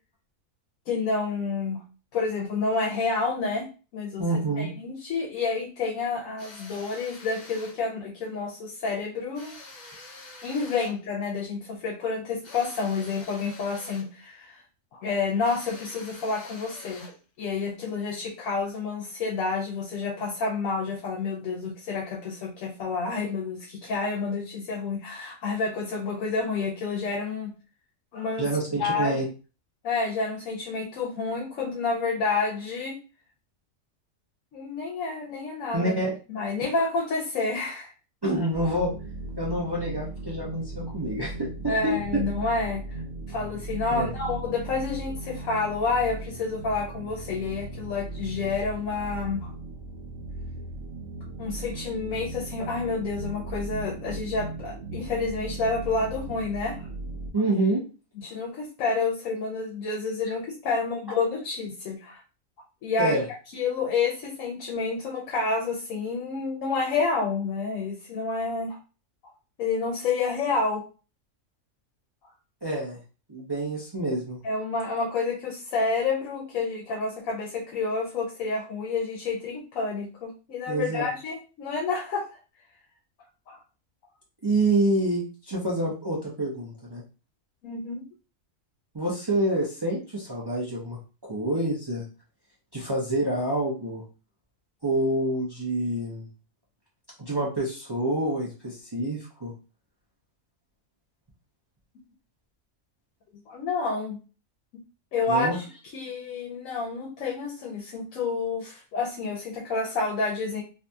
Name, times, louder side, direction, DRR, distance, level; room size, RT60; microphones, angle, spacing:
voice 1, 0.9-1.8 2.1-4.2 4.6-9.6 10.4-14.6 14.9-17.1 17.4-27.5 28.1-28.5 28.8-29.2 29.8-33.0 34.5-35.9 36.3-37.9 41.7-43.0 43.3-49.5 51.4-56.9 58.2-62.2 62.8-63.2 63.5-68.8 69.6-70.8 74.4-82.3 83.5-83.6 87.6-88.0 103.5-104.2 105.1-105.7 105.9-110.6, left 4 dB, 85° left, 0 dB, 1.0 m, -29 dB
voice 2, 4.2-4.7 28.4-29.2 35.7-36.1 38.2-38.9 39.4-42.2 43.9-44.1 57.3-57.8 63.0-63.2 72.6-73.0 73.3-74.4 80.7-81.1 84.4-87.0 88.9-92.0 92.7-94.0 94.8-96.3 97.2-99.5 105.3-105.6, right 1 dB, 40° right, -4 dB, 0.3 m, -27 dB
sound 1, 6.4-7.8 9.3-11.0 12.4-14.2 15.4-17.2, left 2 dB, 50° left, 0.5 m, -46 dB
sound 2, 38.5-57.3, right 2 dB, 80° right, 0.9 m, -37 dB
2.7 x 2.6 x 2.2 m, 0.34 s
omnidirectional pair, 1.4 m